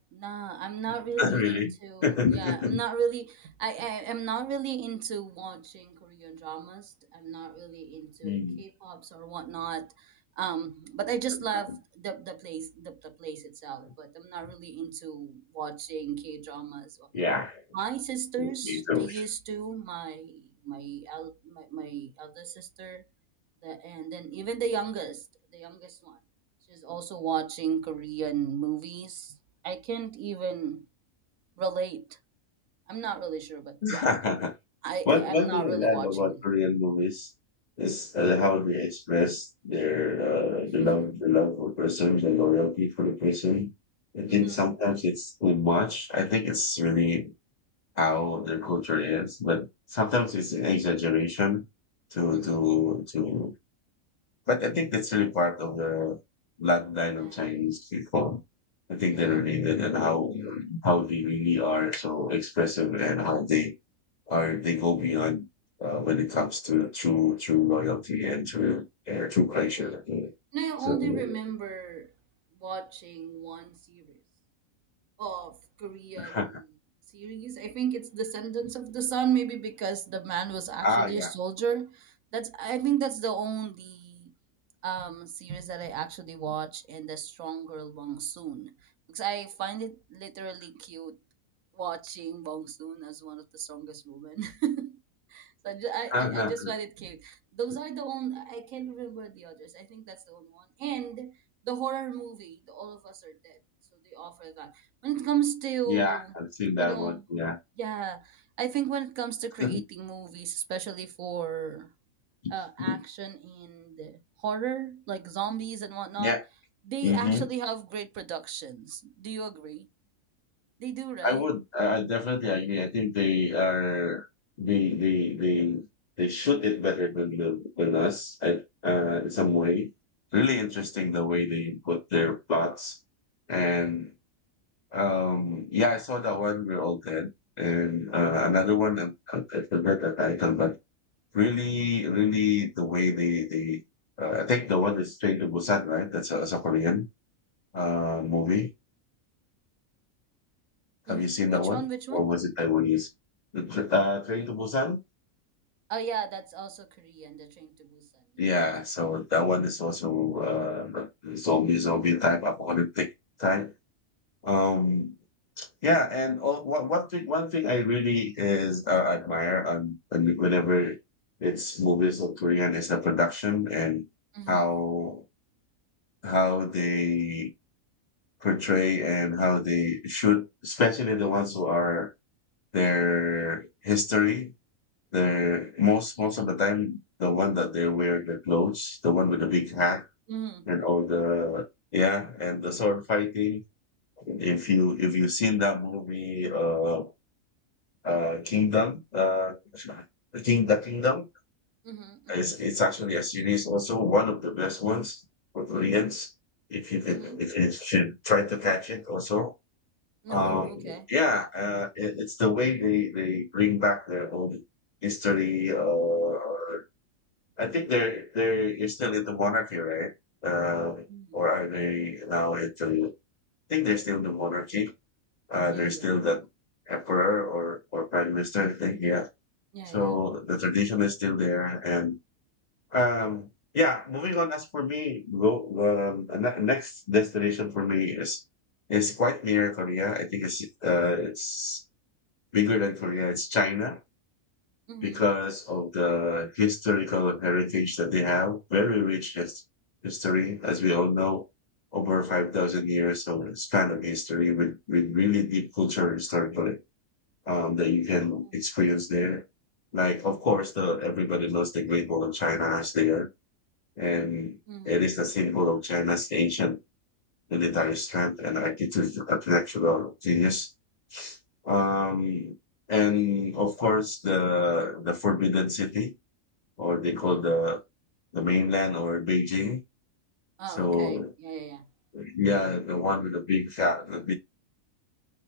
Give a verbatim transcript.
No, I'm not really Really? into. Yeah, I'm not really. I, I am not really into watching Korean dramas. I'm not really into Mm. K-pops or whatnot. Um, but I just love the the place the, the place itself. But I'm not really into watching K dramas. Yeah, My me sisters, they too. used to. My my el- my, my elder sister, the, and then even the youngest, the youngest one, she's also watching Korean movies. I can't even relate. I'm not really sure, but yeah, I what I'm what do not you really like about watching. Korean movies is uh, how they express their uh, the love the love for person, the loyalty for the person. I think Mm-hmm. sometimes it's too much. I think it's really how their culture is, but sometimes it's an exaggeration to Mm-hmm. to to. But I think that's really part of the bloodline of Yeah. Chinese people. I think they're related and how how they really are so expressive and how they are they go beyond uh, when it comes to true true loyalty and true uh, true pleasure. And I So only remember watching one series of Korean series. I think it's Descendants of the Sun, maybe because the man was ah actually a yeah, soldier. That's I think that's the only um series that I actually watch, and the Strong Girl Bong Soon, because I find it literally cute watching Bong Soon as one of the strongest women. So I, ju- I, I I just find it cute. Those are the only I can't remember the others. I think that's the only one. And the horror movie, The All of Us Are Dead. So they offer that. When it comes yeah. to, I've seen you that one. know, Yeah, yeah, I think when it comes to creating movies, especially for uh, action and horror, like zombies and whatnot, yeah. they hmm actually have great productions. Do you agree? They do, I right? would uh, definitely agree. I think they are they they they they shoot it better than the, than us at, uh, in some way. Really interesting the way they put their plots and um yeah, I saw that one. We're all dead, and uh, another one. I, I forgot the title, but really, really the way they they. Uh, I think the one is Train to Busan, right? That's a, that's a Korean uh movie. Have you Mm, seen that which one? one? Which Or one? was it Taiwanese? The Tra- uh, Train to Busan? Oh yeah, that's also Korean, The Train to Busan. Yeah, so that one is also uh, zombie, zombie type, apocalyptic type. Um, yeah, and all, one, one thing, one thing I really is uh, admire on, on whenever it's movies of Korean is the production and Mm-hmm. how how they portray and how they shoot, especially the ones who are their history. They're most most of the time the one that they wear the clothes, the one with the big hat Mm-hmm. and all the yeah, and the sword fighting. If you if you've seen that movie, uh, uh, Kingdom, uh, the King the Kingdom, Mm-hmm. it's Mm-hmm. it's actually a series, also one of the best ones for Koreans. If you can, Mm-hmm. if you should try to catch it, also. Mm-hmm. Um, Okay. yeah, uh, it, it's the way they, they bring back their own history. Uh, I think they're they're still in the monarchy, right? Uh, or Mm-hmm. are they now into? I think they're still in the monarchy. Uh, there's Mm-hmm. still that emperor or or prime minister. I think yeah. Yeah, yeah. So the tradition is still there, and um, yeah. Moving on, as for me, go um, the ne- next destination for me is is quite near Korea. I think it's uh, it's bigger than Korea. It's China Mm-hmm. because of the historical heritage that they have. Very rich his- history, as we all know, over five thousand years of span of history with, with really deep culture historically um, that you can experience there. Like, of course, the everybody knows the Great Wall of China is there, and it Mm-hmm. is the symbol of China's ancient military strength and architect- architectural genius. Um, and of course, the the Forbidden City, or they call the the mainland or Beijing. Oh, okay. So Yeah, yeah, yeah. yeah, the one with the big fat, the big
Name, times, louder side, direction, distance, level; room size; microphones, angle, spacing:
voice 1, 0.1-17.3 17.7-23.0 23.6-25.2 25.5-26.2 26.7-29.4 29.6-30.9 31.6-32.1 32.9-34.1 34.8-36.4 40.8-41.1 44.3-44.7 52.3-52.6 57.2-57.4 59.2-59.4 69.6-69.7 70.5-72.1 72.5-74.2 75.2-76.7 77.1-84.3 84.8-91.2 91.7-95.0 95.3-101.4 101.6-103.6 104.0-106.4 106.8-107.2 107.8-111.9 112.5-116.3 116.8-119.9 120.8-121.4 151.1-152.3 155.9-158.2 174.3-174.7 190.3-190.7 201.8-202.5 207.1-207.4 210.2-211.1 221.1-221.4 225.7-226.1 229.7-230.2 244.9-245.2 264.7-265.0 280.6-281.9, right 8 dB, 75° right, 1.0 m, -35 dB
voice 2, 1.2-1.7 2.0-2.8 8.2-8.6 17.1-17.6 18.4-19.2 33.8-34.5 35.1-37.3 37.8-43.7 44.1-47.3 48.0-51.6 52.1-53.5 54.5-56.2 56.6-58.4 58.9-63.7 64.3-65.5 65.8-70.3 70.8-71.3 76.2-76.5 80.8-81.3 96.1-96.7 105.9-107.6 109.6-109.8 112.4-113.0 116.2-116.4 117.0-117.4 121.2-124.3 124.6-125.8 126.2-129.9 130.3-133.0 133.5-134.1 134.9-137.3 137.6-140.8 141.3-143.8 144.2-147.1 147.7-148.7 151.1-151.9 152.1-153.1 153.5-155.0 158.4-163.1 163.4-163.7 164.4-165.1 165.6-171.0 171.4-174.1 174.5-175.2 176.2-177.5 178.4-182.1 182.7-184.5 185.1-190.1 190.7-191.7 191.9-193.6 194.3-197.1 198.0-200.0 200.3-201.3 202.3-205.2 205.5-206.3 206.7-209.5 210.3-214.6 215.0-216.8 217.6-220.1 220.4-221.1 221.3-223.1 223.7-224.9 225.5-226.5 226.9-229.3 229.9-232.2 232.9-233.5 233.7-238.4 238.9-241.8 242.5-244.0 245.0-249.6 250.0-251.4 251.9-256.8 257.5-259.4 259.9-263.3 264.0-264.6 264.9-266.8 267.5-270.7 271.1-271.4 271.6-272.5 272.9-276.1 276.8-277.8 278.3-279.8 280.8-281.3 282.1-284.3, left 4 dB, 65° left, 0.4 m, -26 dB
4.6 x 2.0 x 2.7 m
omnidirectional pair, 1.4 m